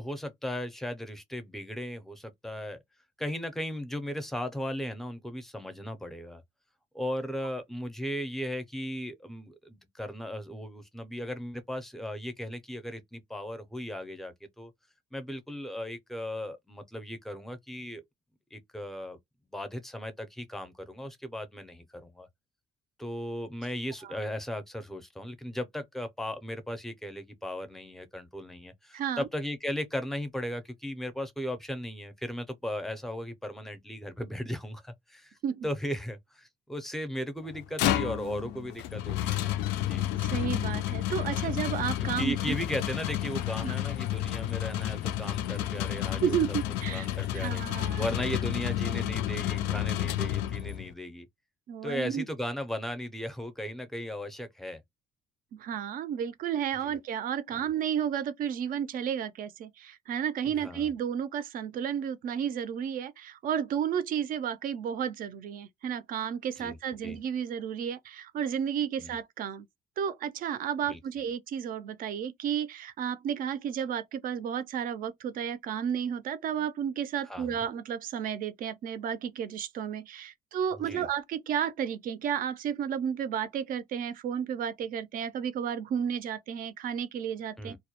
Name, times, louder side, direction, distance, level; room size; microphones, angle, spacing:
voice 1, 0.0-2.8 3.2-6.4 6.9-14.7 15.1-18.0 18.5-19.2 19.5-22.3 23.0-35.4 35.6-39.3 39.8-40.1 42.2-46.6 46.9-51.3 51.8-54.8 56.8-56.9 57.5-57.7 60.6-60.9 66.6-66.8 67.0-67.2 69.0-69.2 70.9-71.0 77.2-77.6 80.7-81.1 87.6-87.8, equal, ahead, 0.5 m, -36 dB
voice 2, 28.9-29.3 35.4-35.7 40.2-42.5 43.6-43.7 46.2-47.1 47.3-48.1 51.7-52.3 55.5-69.7 70.0-87.8, right 8 dB, 55° right, 0.4 m, -32 dB
sound 1, 37.5-50.9, left 13 dB, 90° left, 0.4 m, -31 dB
2.2 x 2.1 x 2.8 m
cardioid pair, 110°, 17 cm